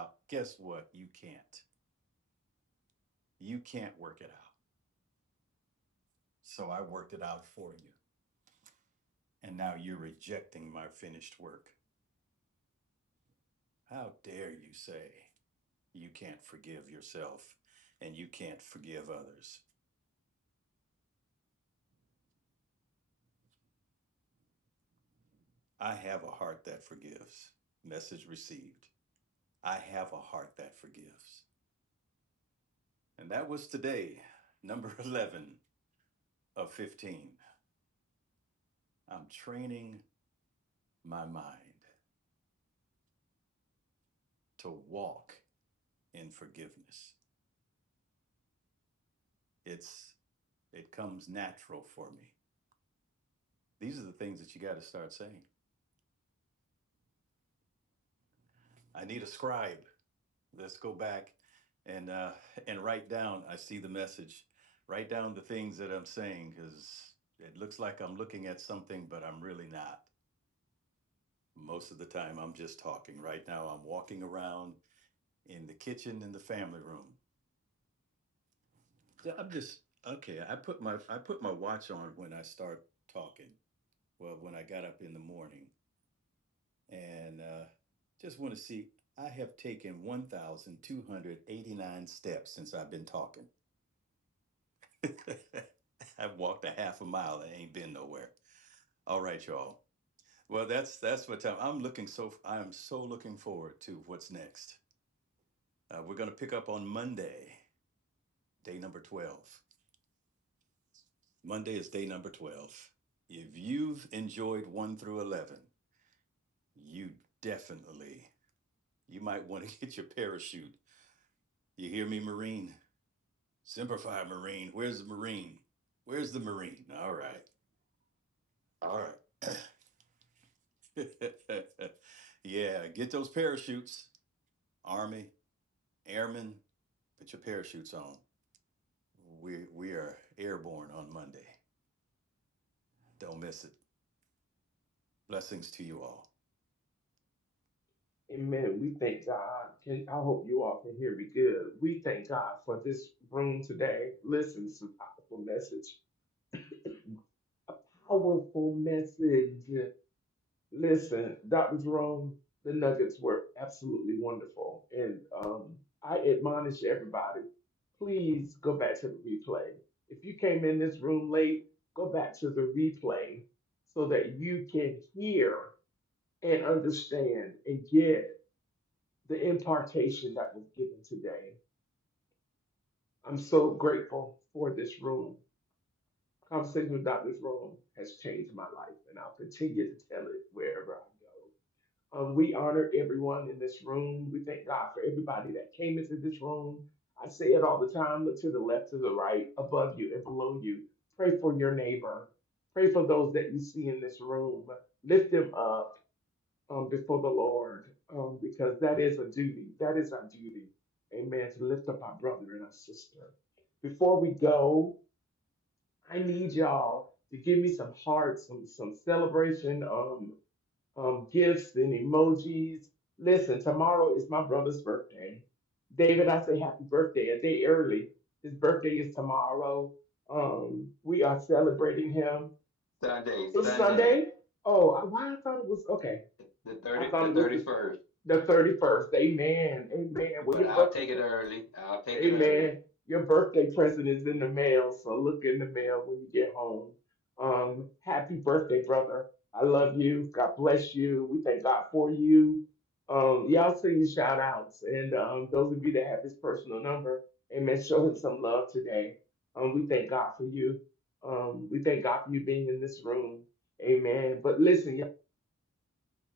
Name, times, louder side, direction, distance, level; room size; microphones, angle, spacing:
voice 1, 0.0-1.6 3.4-4.5 6.4-7.9 9.4-11.6 13.9-15.3 15.9-19.6 25.8-27.5 27.8-28.7 29.6-31.4 33.2-35.6 36.6-37.5 39.1-40.0 41.0-41.9 44.6-45.4 46.1-47.1 49.7-50.1 50.7-52.3 53.8-55.4 58.9-59.8 60.5-61.2 61.9-67.1 67.4-70.0 71.6-74.8 75.5-77.1 79.2-79.8 80.0-82.8 83.1-83.5 84.2-85.7 86.9-87.7 88.2-88.9 89.2-93.5 95.0-95.7 96.0-98.8 99.1-99.8 100.3-104.8 105.9-107.6 108.6-109.6 111.4-112.9 113.3-115.7 116.8-118.3 119.1-121.1 121.8-122.8 123.7-125.6 126.1-127.4 128.8-129.2 129.4-129.7 131.0-134.1 134.8-135.3 136.1-136.6 137.2-138.2 139.2-141.6 143.2-143.7 145.3-146.3, right 5 dB, 35° right, 0.3 m, -41 dB
voice 2, 148.3-155.9 156.5-157.2 158.1-159.9 160.7-162.3 162.6-165.8 166.0-167.4 168.0-169.8 170.2-171.6 172.0-173.4 174.0-175.7 176.4-178.3 179.3-181.5 183.2-184.3 184.5-185.4 186.5-191.0 191.3-191.4 192.1-196.8 197.2-200.8 201.2-202.2 202.8-204.8 205.0-205.9 206.7-207.8 208.1-210.7 211.1-213.3 213.8-214.9 216.1-217.0 217.3-220.3 221.0-222.8 223.2-225.4 226.0-228.1 228.4-229.9 230.3-232.5 233.5-234.3 234.6-236.2 237.0-237.5 238.3-241.0 242.1-242.8 243.1-246.9 247.4-249.2 249.5-252.6 253.1-257.2 257.5-259.1 259.5-260.8 261.2-263.4 263.8-265.0, equal, 15° left, 0.5 m, -30 dB
voice 3, 233.0-234.2 236.6-237.9 240.5-242.7, left 3 dB, 90° left, 1.0 m, -33 dB
2.8 x 2.8 x 3.1 m
head